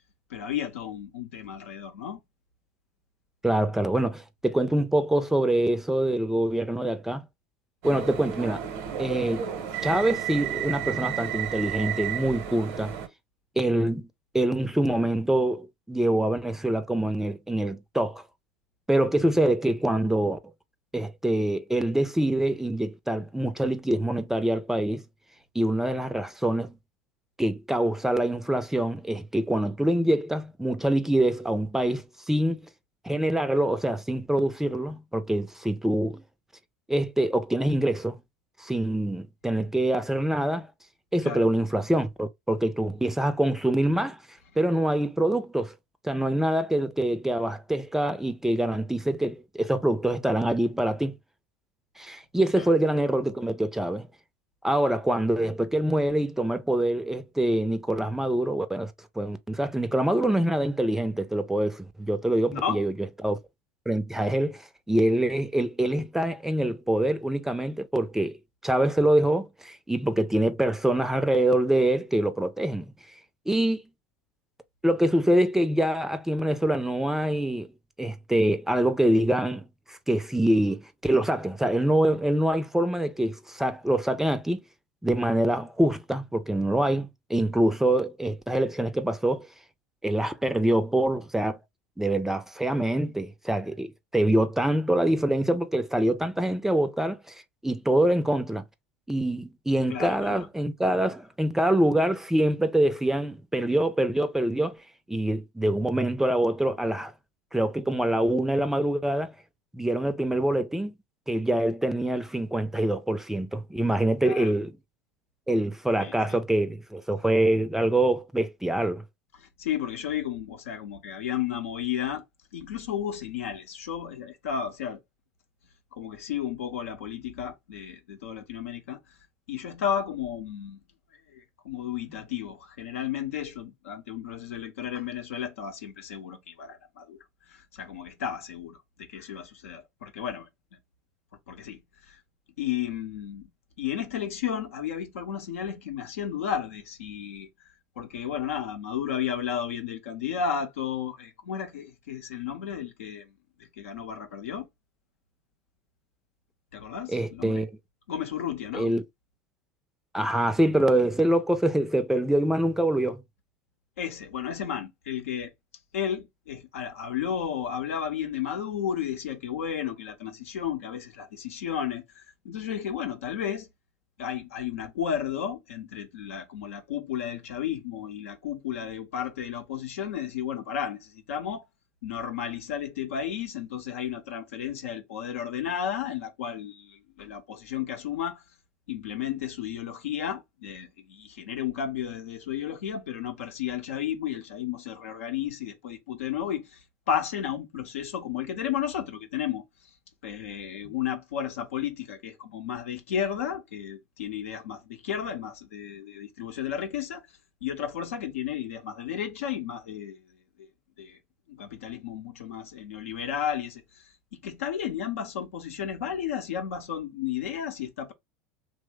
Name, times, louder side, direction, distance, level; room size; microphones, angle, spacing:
voice 1, 0.3-2.2 41.2-41.5 52.6-52.7 62.5-62.9 99.9-100.5 114.2-114.5 116.0-116.4 119.4-122.2 122.5-125.0 125.9-129.0 129.5-130.8 131.3-137.2 137.5-140.5 141.5-142.2 142.6-143.5 143.8-147.7 148.0-154.7 156.7-157.7 158.1-158.9 164.0-165.5 165.9-173.7 174.2-181.6 182.0-188.4 188.9-199.6 200.2-207.2 207.6-210.3 210.6-210.7 211.0-211.2 211.5-218.1, left 9 dB, 80° left, 0.7 m, -33 dB
voice 2, 3.4-7.2 7.8-8.6 9.0-9.5 9.8-12.9 13.6-14.1 14.3-18.2 18.9-20.4 20.9-25.0 25.5-26.8 27.4-32.6 33.0-36.2 36.9-38.2 38.6-40.7 41.1-44.2 44.6-45.7 46.0-51.2 52.0-54.1 54.6-62.9 63.2-63.4 63.9-68.4 68.6-72.9 73.5-73.8 74.8-77.7 78.0-84.6 85.0-89.5 90.0-91.6 92.0-98.6 99.1-104.8 105.1-107.1 107.5-109.3 109.7-110.9 111.3-114.7 115.5-119.0 157.1-157.7 158.7-159.0 160.1-163.2, right 1 dB, 5° right, 0.4 m, -25 dB
London Underground Boarding and Interior, 7.8-13.1, right 10 dB, 65° right, 0.7 m, -32 dB
3.0 x 2.1 x 3.3 m
hypercardioid pair, 80°, 7 cm